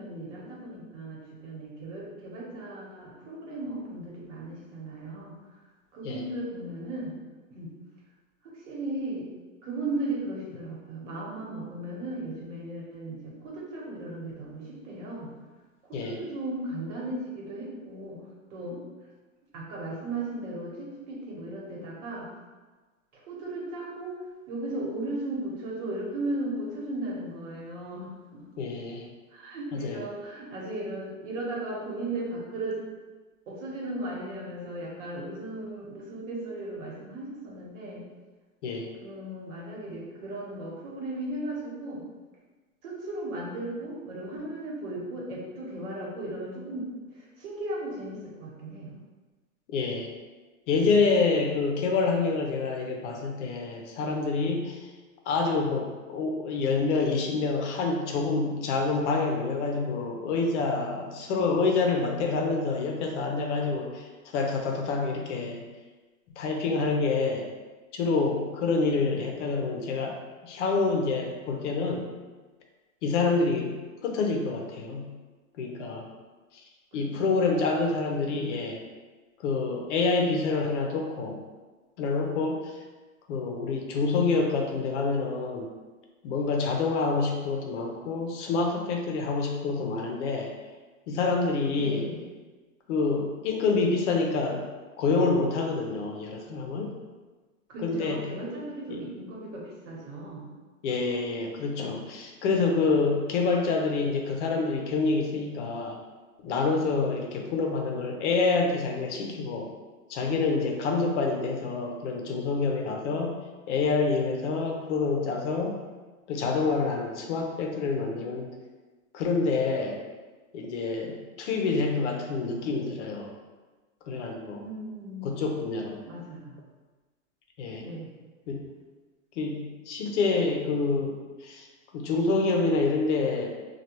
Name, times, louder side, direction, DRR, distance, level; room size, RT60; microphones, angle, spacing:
voice 1, 0.0-5.4 5.9-7.1 7.5-7.7 8.4-9.3 9.6-15.3 15.8-18.2 18.5-18.8 19.5-22.3 23.3-24.1 24.5-28.4 29.3-32.8 33.5-38.0 39.0-42.0 42.8-48.9 76.9-77.6 78.2-78.5 91.7-92.2 97.7-100.5 124.6-125.3 126.1-126.6 127.8-128.1, right 1 dB, 60° right, -4 dB, 1.2 m, -36 dB
voice 2, 28.6-29.1 29.7-30.0 38.6-38.9 49.7-50.1 50.7-54.9 55.3-64.1 64.3-65.6 66.3-67.5 67.9-72.1 73.0-75.1 75.6-76.1 76.9-78.8 79.4-81.4 82.0-82.8 83.3-85.7 86.2-90.5 91.1-92.1 92.9-94.7 95.0-96.9 97.8-98.3 98.9-99.0 100.8-106.0 106.4-109.7 110.1-113.4 113.7-115.8 116.3-118.5 119.1-120.0 120.5-123.3 124.0-124.6 125.2-126.0 127.6-127.8 128.5-128.6 129.4-131.7 131.9-133.5, left 4 dB, 60° left, 2 dB, 0.7 m, -27 dB
3.2 x 2.3 x 2.9 m, 1.3 s
hypercardioid pair, 125°, 41 cm